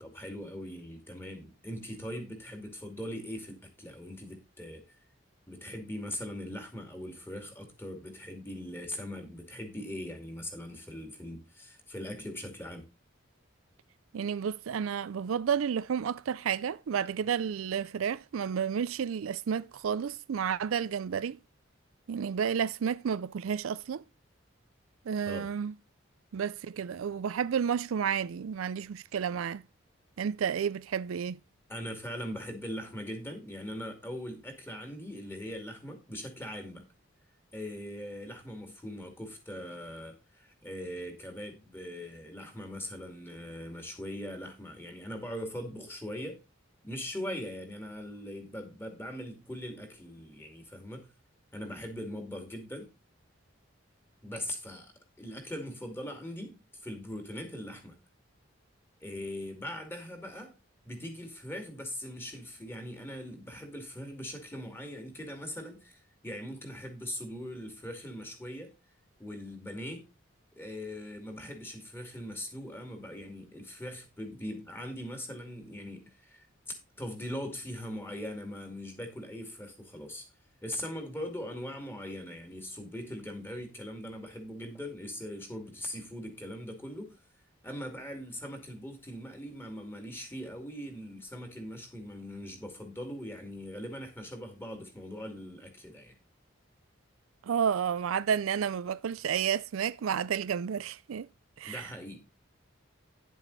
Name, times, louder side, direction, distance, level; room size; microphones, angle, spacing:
voice 1, 0.0-4.8 5.5-12.8 25.3-25.5 31.7-36.8 37.5-46.4 46.8-51.1 51.5-52.9 54.2-54.9 55.2-56.6 56.8-58.0 59.0-60.6 60.8-68.7 69.2-70.0 70.6-80.3 80.6-87.2 87.6-96.2 101.7-102.2, equal, 10° left, 2.3 m, -41 dB
voice 2, 14.1-21.4 22.1-24.0 25.1-25.7 26.3-29.6 30.2-31.4 97.4-101.3 101.6-101.9, right 7 dB, 90° right, 0.4 m, -31 dB
10.5 x 7.4 x 4.0 m
head